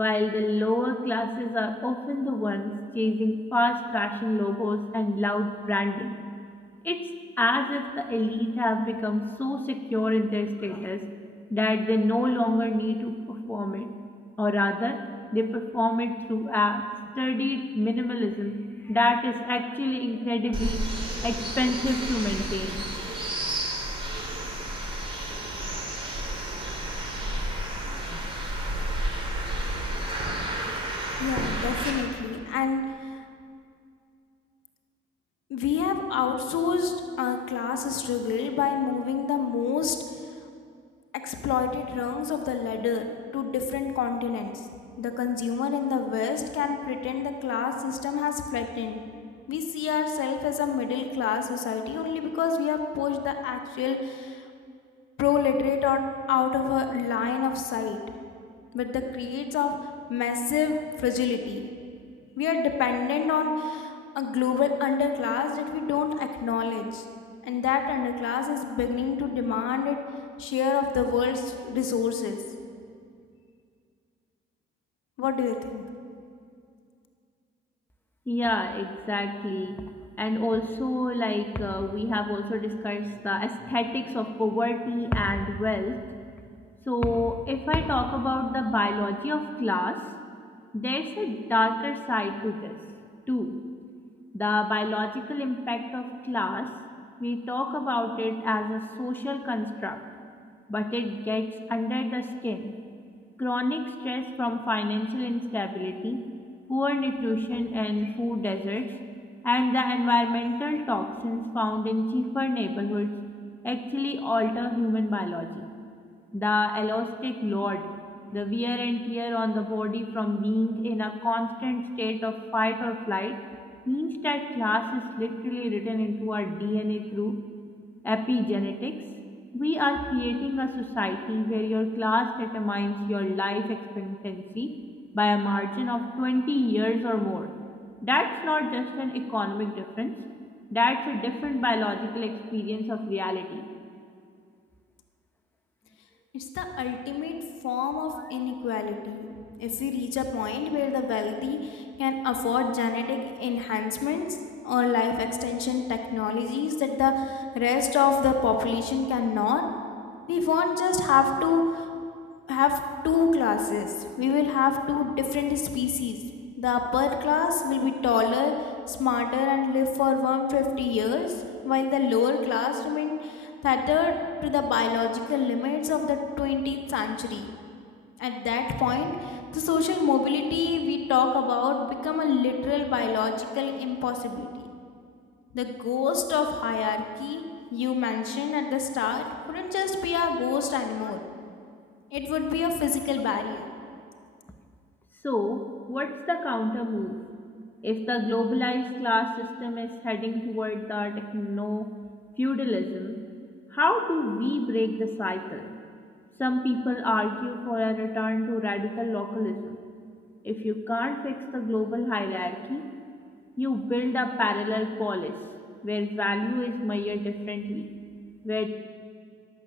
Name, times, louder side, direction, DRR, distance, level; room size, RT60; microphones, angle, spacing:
voice 1, 0.0-6.1 6.8-7.1 7.4-11.0 11.5-13.9 14.4-15.0 15.3-16.9 17.2-18.6 18.8-22.9 78.3-79.8 80.2-86.0 86.9-90.1 90.7-92.8 93.3-93.5 94.3-96.7 97.2-100.0 100.7-102.7 103.4-106.2 106.7-109.0 109.4-113.1 113.6-115.6 116.3-117.9 118.3-123.4 123.9-127.3 128.0-129.0 129.5-134.7 135.1-137.5 138.0-140.1 140.7-143.6 195.2-197.2 197.8-201.9 202.4-203.2 203.7-205.7 206.4-209.8 210.4-212.8 213.6-215.4 215.8-217.9 218.4-218.7, left 1 dB, 10° left, 6 dB, 1.0 m, -27 dB
sound 1, 20.5-31.9, right 1 dB, 25° right, 3.0 m, -31 dB
voice 2, 30.9-32.8 35.5-40.0 41.2-43.0 43.3-44.5 45.0-49.0 49.5-54.4 55.2-56.0 56.3-58.0 58.7-59.8 60.1-61.7 62.4-67.0 67.4-70.0 70.4-72.4 75.2-75.8 146.3-147.4 147.6-149.3 149.6-154.3 154.6-159.6 160.3-161.8 162.5-163.9 164.2-166.2 166.6-168.5 168.9-171.4 171.6-177.5 178.2-184.7 185.5-187.4 187.7-191.2 192.1-193.7, left 7 dB, 85° left, 6 dB, 1.1 m, -26 dB
18.0 x 7.6 x 6.2 m, 2.3 s
cardioid pair, 90°, 20 cm